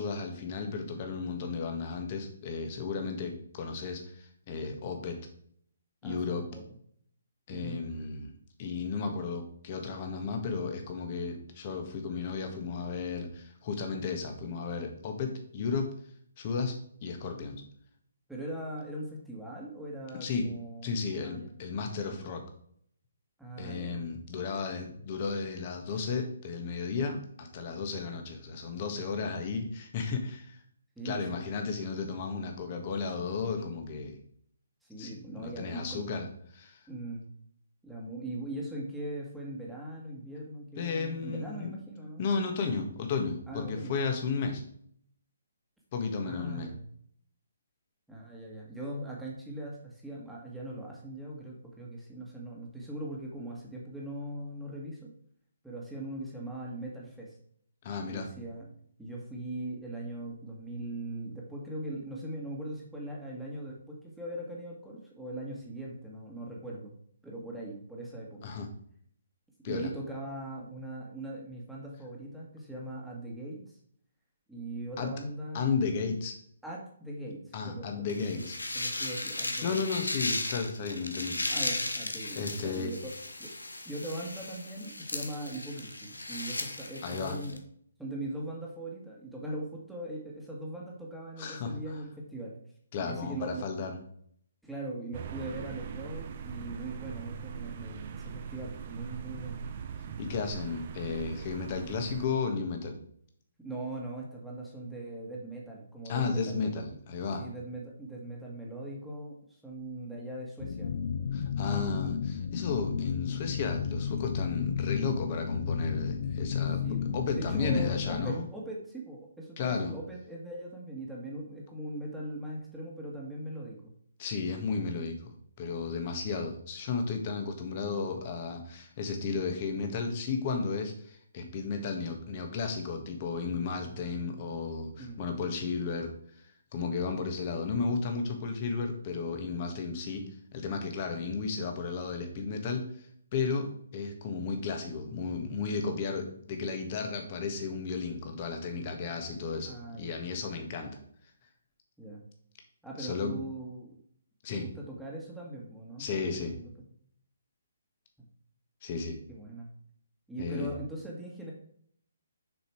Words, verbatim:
al final, pero tocaron un montón de bandas antes. Eh, seguramente conoces eh, Opeth, Ah, sí, Europe, claro. Ujú. em, y no me acuerdo qué otras bandas más, pero es como que yo fui con mi novia, fuimos a ver justamente esas, fuimos a ver Opeth, Europe, Judas y Scorpions. ¿Pero era, era un festival o era Sí, sí, como... sí, Ah, el, ya. el Master of Rock. Ah, ya. Em, duraba de- duró desde las doce del mediodía hasta las doce de la noche, o sea, son doce horas ahí. Sí, Claro, sí, imagínate si no te tomás una Coca-Cola o dos, como que sí, si no, no y tenés además con... azúcar. mm, la mu- ¿Y, y eso en qué fue? ¿En verano, invierno? ¿Qué? En verano, me Em, imagino, ¿no? no, en otoño, otoño, Ah, en porque otoño. fue hace un mes, poquito menos de un Ah, mes. ya. Ah, ya, ya. Yo acá en Chile ha- hacía, ah, ya no lo hacen ya, o creo, o creo que sí, no sé, no, no estoy seguro porque como hace tiempo que no, no reviso, pero hacían uno que se llamaba el Metal Fest. Ah, Y mirá. hacía, y yo fui el año dos mil después creo que, el- no sé, me- no me acuerdo si fue el, a- el año después que fui a ver a Cannibal Corpse o el año siguiente, no, no recuerdo, pero por ahí, por esa época. Ajá, Y ahí piola. tocaba una, una de mis bandas favoritas que se llama At the Gates y otra At banda and the Gates. At the Gates, se Ah, lo, At the Gates. se lo escribo así, At the No, no, no, Gates. sí, está, está bien, entendí. Ah, ya, At the Gates, esa. Y, Este, o- y otra banda también que se llama Hypocrisy. Y esas ta- eh, ahí va. tocaron, son de mis dos bandas favoritas. Y tocaron justo, eh, eh, esas dos bandas tocaban ese día en el festival. Y Claro, así que como lo, para lo- faltar. claro, y los pude ver a los dos. Y muy bueno, muy bueno el- ese festival. Muy, muy bueno. ¿Y qué hacen? Eh, ¿heavy metal clásico o new metal? No, no, estas bandas son de death metal, como death Ah, death metal metal, melo ahí va. sí, death metal, death metal melódico, son de allá de Suecia. Ah, eso en Suecia los suecos están re locos para componer esa. Sí, Opeth de también es de hecho, allá, Opeth, ¿no? Opeth, sí, po, eso te iba a decir, Claro, Opeth es de allá también, y también un- es como un metal más extremo, pero también melódico. sí, es muy melódico, pero demasiado. Yo no estoy tan acostumbrado a ese estilo de heavy metal, sí cuando es speed metal neo- neoclásico, tipo Yngwie Malmsteen o, Mm. bueno, Paul Gilbert, como que van por ese lado. No me gusta mucho Paul Gilbert, pero Yngwie Malmsteen sí. El tema es que, claro, Yngwie se va por el lado del speed metal, pero es como muy clásico, muy, muy de copiar, de que la guitarra parece un violín con todas las técnicas que hace y todo eso. Ah, Y a ya, mí eso me encanta. ya. Ah, pero Solo, tú, ¿te sí, gusta tocar eso también, po, no? sí, sí, ¿Tú tocas? sí, sí. Qué buena. Y, pero Eh, entonces a ti en general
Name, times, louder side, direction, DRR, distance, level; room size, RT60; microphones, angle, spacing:
voice 1, 0.0-5.2 6.0-6.5 7.5-8.3 8.6-15.9 16.4-16.8 17.0-17.6 20.1-20.5 20.8-22.4 23.6-30.6 31.0-34.2 35.0-36.8 40.8-41.7 42.2-44.6 45.9-46.7 57.8-58.3 68.4-68.7 69.6-69.9 75.0-75.1 75.5-76.3 77.5-78.6 79.6-81.4 82.3-82.9 87.0-87.3 91.4-91.7 92.9-94.0 100.2-103.0 106.1-107.4 111.3-116.8 117.1-118.4 119.6-119.9 124.2-136.1 136.7-140.2 140.5-142.9 143.3-151.0 153.0-153.4 154.4-154.7 156.0-156.5 158.8-159.1 160.4-160.7, left 4 dB, 35° left, 5 dB, 1.6 m, -34 dB
voice 2, 6.0-6.6 7.5-7.8 18.3-21.0 21.2-21.5 23.4-23.9 31.0-31.4 34.9-36.0 36.9-37.3 37.8-42.2 43.5-44.0 46.3-46.9 48.1-55.1 55.6-57.4 58.1-58.7 59.0-66.9 67.2-68.4 69.7-73.6 74.5-75.6 76.6-78.1 78.4-78.5 78.7-79.9 81.5-83.1 83.4-83.5 83.8-87.6 88.0-92.5 93.0-93.7 94.6-99.7 103.6-106.8 107.4-111.0 111.6-112.1 116.8-123.9 133.8-134.2 135.0-135.2 149.6-150.2 152.0-152.2 152.8-154.0 154.5-156.7 159.3-159.7 160.3-161.5, right 1 dB, ahead, -3 dB, 1.8 m, -40 dB
sound 1, 78.1-87.6, left 2 dB, 80° left, 1.3 m, -36 dB
sound 2, 95.1-102.3, right 7 dB, 40° right, 0.7 m, -41 dB
sound 3, 110.6-118.3, left 7 dB, 55° left, 0.5 m, -32 dB
6.9 x 5.9 x 4.7 m, 0.63 s
figure-of-eight pair, 135°, 0 cm